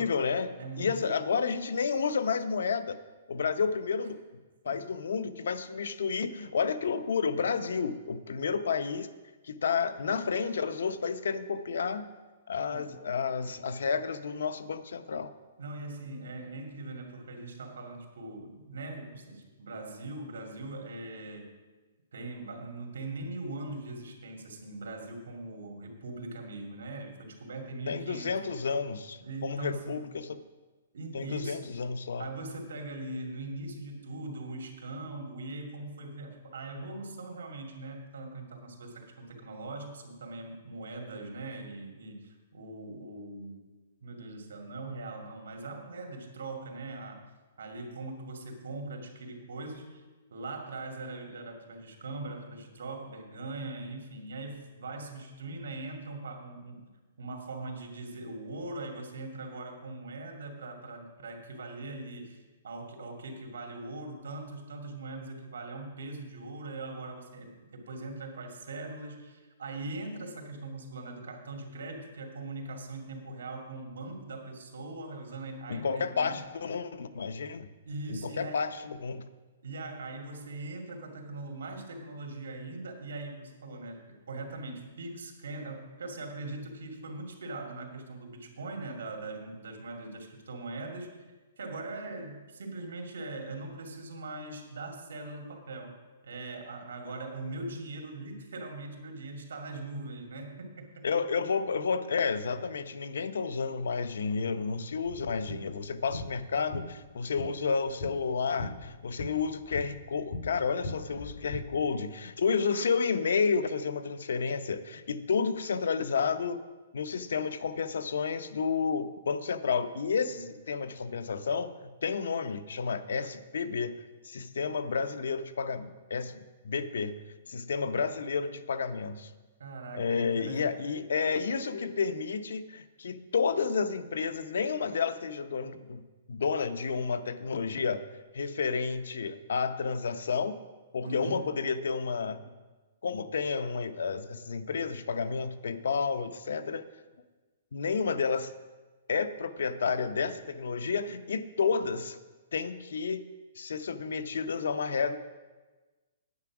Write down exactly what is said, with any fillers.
né? E essa, agora a gente nem usa mais moeda. O Brasil é o primeiro país do mundo que vai substituir. Olha que loucura, o Brasil, o primeiro país que está na frente. Os outros países querem copiar as, as, as regras do nosso Banco Central. Não, e assim, é, é incrível, né? Porque a gente está falando, tipo, né? Brasil, Brasil é, tem, não tem nem mil anos de existência, assim, Brasil como república mesmo, né? Foi descoberto em... Tem duzentos anos, como então, república, só tem duzentos anos só. Aí você pega ali, no início de tudo, o escambo, e aí como foi a evolução realmente, né? Quando a gente está falando sobre essa questão tecnológica, sobre também moedas, né? E, e o, o... Meu Deus do céu, não é o real, não, mas a moeda de troca, né? A, ali como que você compra, adquire coisas, lá atrás era, era através de escambo, era através de troca, ganha, enfim, e aí vai substituindo, aí entra uma, uma forma de dizer o ouro, aí você entra agora com moeda para equivaler ali ao, ao que equivale o ouro, tantos, tantas moedas equivalem a um peso de ouro, aí agora você depois entra com as cédulas, aí entra essa questão que você falou, né, do cartão de crédito, que é a comunicação em tempo real com o banco da pessoa, usando a... Em qualquer parte do mundo, imagina. Isso, em qualquer aí, parte do mundo. E aí você entra com a tecnologia, mais tecnologia ainda, e aí você falou, né, corretamente, Pix, porque assim, eu acredito que foi muito inspirado na questão do Bitcoin, né, da, das moedas, das criptomoedas, que agora é simplesmente, é, eu não preciso mais dar cédula no papel. É, agora o meu dinheiro, literalmente meu dinheiro está nas nuvens, né? Eu, eu, vou, eu vou, é, exatamente, ninguém está usando mais dinheiro, não se usa mais dinheiro. Você passa o mercado, você usa o celular, você usa o Q R Code, cara, olha só, você usa o Q R Code, você usa o seu e-mail para fazer uma transferência, e tudo centralizado no sistema de compensações do Banco Central. E esse sistema de compensação tem um nome, que chama S B B, Sistema Brasileiro de Pagamento, S B P, Sistema Brasileiro de Pagamentos. Caraca, é, e, e é isso que permite que todas as empresas, nenhuma delas esteja dona de uma tecnologia referente à transação, porque uma poderia ter uma... Como tem uma, essas empresas de pagamento, PayPal, etcétera, nenhuma delas é proprietária dessa tecnologia e todas têm que ser submetidas a uma regra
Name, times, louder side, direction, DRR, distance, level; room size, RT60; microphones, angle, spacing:
voice 1, 0.0-3.0 3.3-4.2 4.6-9.1 9.4-12.1 12.5-15.3 27.9-30.4 31.1-32.3 75.7-77.7 78.1-79.2 101.0-116.6 116.9-127.2 127.5-129.3 129.9-136.0 136.3-138.0 138.3-140.6 140.9-142.5 143.0-146.8 147.7-148.5 149.1-152.2 152.5-153.2 153.6-155.2, left 5 dB, 85° left, 11 dB, 0.7 m, -31 dB
voice 2, 0.6-1.1 4.7-4.8 12.7-12.9 15.6-21.5 22.1-28.3 29.2-30.0 30.9-31.7 32.2-43.7 44.0-47.2 47.6-50.0 50.3-56.9 57.2-76.4 77.8-78.6 79.6-91.1 91.6-95.9 96.2-101.2 120.3-120.5 129.6-130.7 141.0-141.5, right 2 dB, 85° right, 3 dB, 2.4 m, -41 dB
sound 1, 105.1-111.6, left 2 dB, 65° left, 2.9 m, -41 dB
9.6 x 8.6 x 6.0 m, 1.2 s
hypercardioid pair, 170°, 0 cm